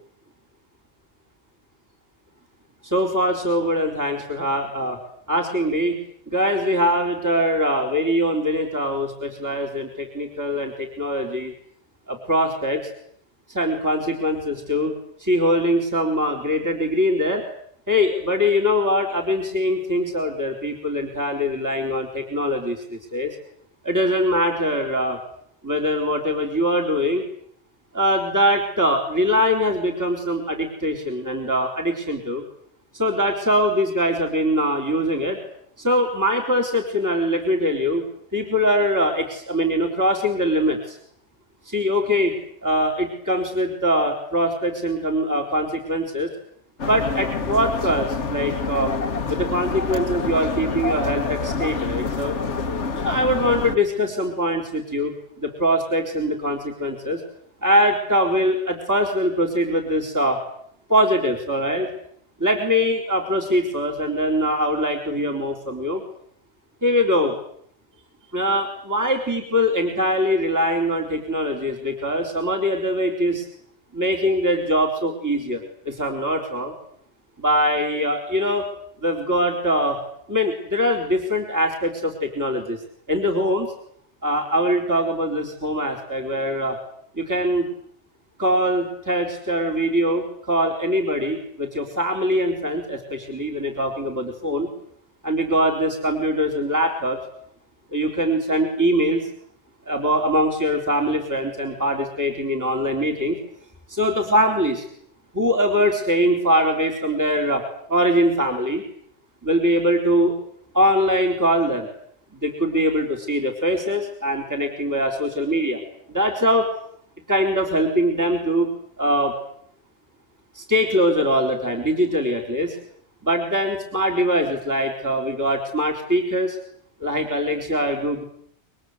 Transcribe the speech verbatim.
So far, so good, and thanks for ha- uh, asking me. Guys, we have it our uh, very own Vinita who specialized in technical and technology uh, prospects and consequences too. She holding some uh, greater degree in there. Hey, buddy, you know what? I've been seeing things out there, people entirely relying on technologies these days. It doesn't matter uh, whether whatever you are doing, uh, that uh, relying has become some addiction and uh, addiction too. So that's how these guys have been uh, using it. So my perception, and let me tell you, people are, uh, ex- I mean, you know, crossing the limits. See, okay, uh, it comes with uh, prospects and com- uh, consequences, but at what cost? Like, uh, with the consequences, you are keeping your health at stake, right? So, I would want to discuss some points with you, the prospects and the consequences. At uh, will at first we'll proceed with this uh, positives. All right. Let me uh, proceed first, and then uh, I would like to hear more from you. Here we go. Uh, why people entirely relying on technology is because some of the other way it is making their job so easier, if I'm not wrong. By uh, you know we've got uh, I mean there are different aspects of technologies in the homes. uh, I will talk about this home aspect where uh, you can call, text, or video call anybody with your family and friends, especially when you're talking about the phone. And we got this computers and laptops. You can send emails about amongst your family friends and participating in online meetings. So the families, whoever staying far away from their uh, origin family, will be able to online call them. They could be able to see their faces and connecting via social media. That's how it kind of helping them to uh, stay closer all the time, digitally at least. But then smart devices like uh, we got smart speakers like Alexa, Google,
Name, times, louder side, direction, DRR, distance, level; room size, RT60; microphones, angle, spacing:
voice 1, 2.8-5.0 5.3-6.0 6.3-11.5 12.1-12.8 13.5-14.9 15.2-17.4 17.9-23.4 23.8-25.2 25.6-27.2 27.9-32.4 32.9-35.4 35.8-38.0 38.3-41.0 41.7-42.3 42.6-46.3 46.8-48.9 49.3-52.4 53.0-57.2 57.6-60.4 60.9-61.9 62.4-66.0 66.8-67.4 68.3-73.4 73.9-76.7 77.4-78.6 79.0-80.0 80.3-82.8 83.1-83.7 84.2-86.8 87.2-87.7 88.4-94.7 95.2-97.2 97.9-99.3 99.9-103.4 103.9-104.9 105.3-107.6 107.9-108.8 109.4-110.4 110.7-111.9 112.4-115.8 116.1-116.7 117.3-118.7 119.0-119.3 120.5-122.8 123.2-126.6 127.0-128.2, equal, 15° right, 1 dB, 4.2 m, -22 dB
sound 1, 46.8-53.8, left 4 dB, 80° left, 1.8 m, -27 dB
29.5 x 24.5 x 8.2 m, 0.67 s
omnidirectional pair, 1.2 m